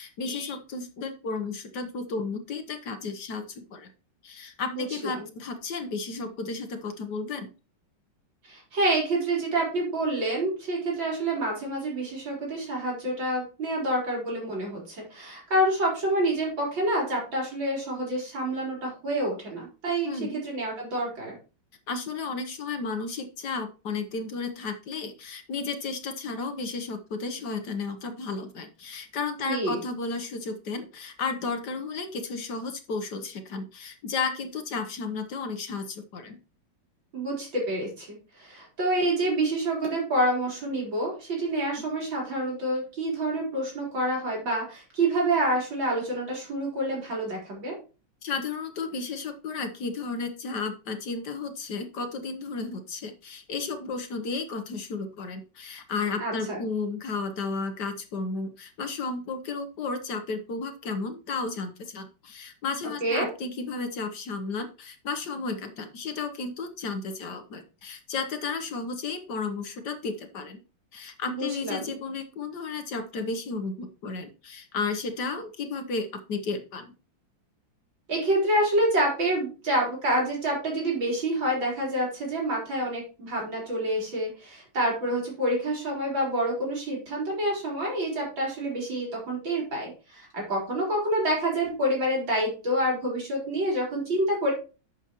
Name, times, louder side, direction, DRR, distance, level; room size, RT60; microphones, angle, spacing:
voice 1, 0.0-3.9 4.2-7.5 20.0-20.4 21.9-36.4 48.2-70.6 70.9-76.9, left 4 dB, 60° left, 7 dB, 1.6 m, -33 dB
voice 2, 4.7-5.3 8.5-21.4 29.5-29.8 37.1-47.8 56.2-56.6 63.0-63.3 71.3-71.9 78.1-94.5, right 1 dB, 70° right, -3 dB, 5.1 m, -27 dB
11.5 x 7.0 x 3.1 m, 0.34 s
omnidirectional pair, 2.2 m